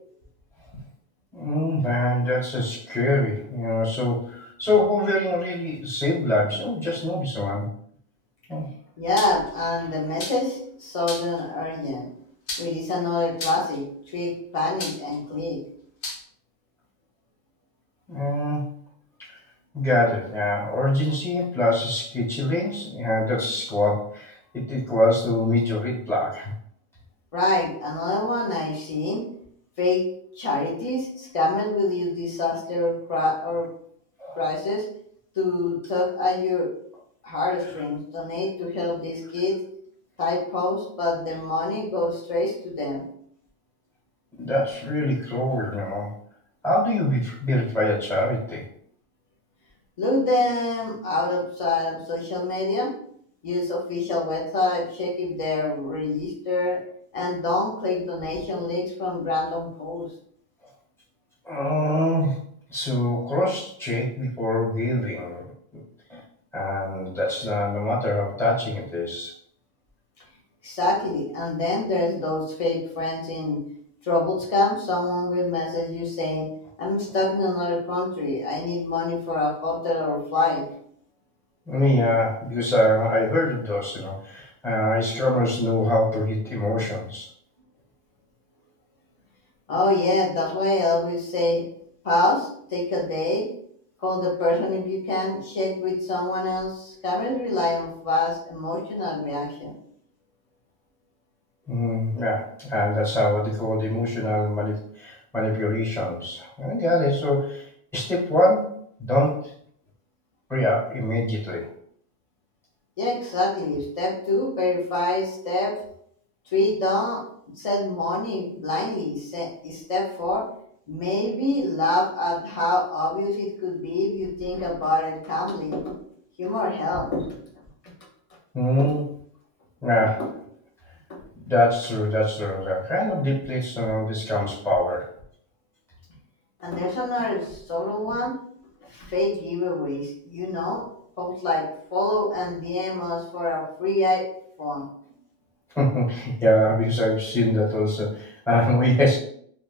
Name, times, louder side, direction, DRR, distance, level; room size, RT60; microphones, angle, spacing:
voice 1, 1.3-7.7 8.5-8.7 18.1-18.8 19.7-26.5 34.2-34.4 44.4-46.1 46.6-48.6 61.4-65.4 65.7-65.8 66.1-66.2 66.5-69.3 81.7-87.3 101.7-107.6 107.9-109.5 110.5-111.7 128.5-129.0 129.8-130.2 131.5-135.1 145.7-149.2, left 1 dB, ahead, -7 dB, 0.8 m, -24 dB
voice 2, 9.0-12.1 12.6-15.6 27.3-29.2 29.8-30.0 30.4-33.7 34.4-34.8 35.4-36.7 37.2-39.6 40.2-43.1 50.0-52.9 53.4-56.8 57.1-60.1 70.6-73.6 74.0-76.5 76.8-80.6 89.7-91.6 92.0-93.5 94.0-99.7 113.0-115.7 116.5-117.2 117.6-120.5 120.9-125.9 126.4-127.3 131.1-131.2 136.6-138.4 138.8-140.8 141.2-141.6 141.9-144.2 144.6-144.8, left 2 dB, 40° left, -2 dB, 0.5 m, -25 dB
sound 1, 9.2-9.5 10.2-10.5 11.1-11.4 12.5-12.9 13.4-13.8 14.8-15.2 16.0-16.2, left 2 dB, 60° left, 0.9 m, -33 dB
3.4 x 2.1 x 2.4 m, 0.63 s
omnidirectional pair, 1.4 m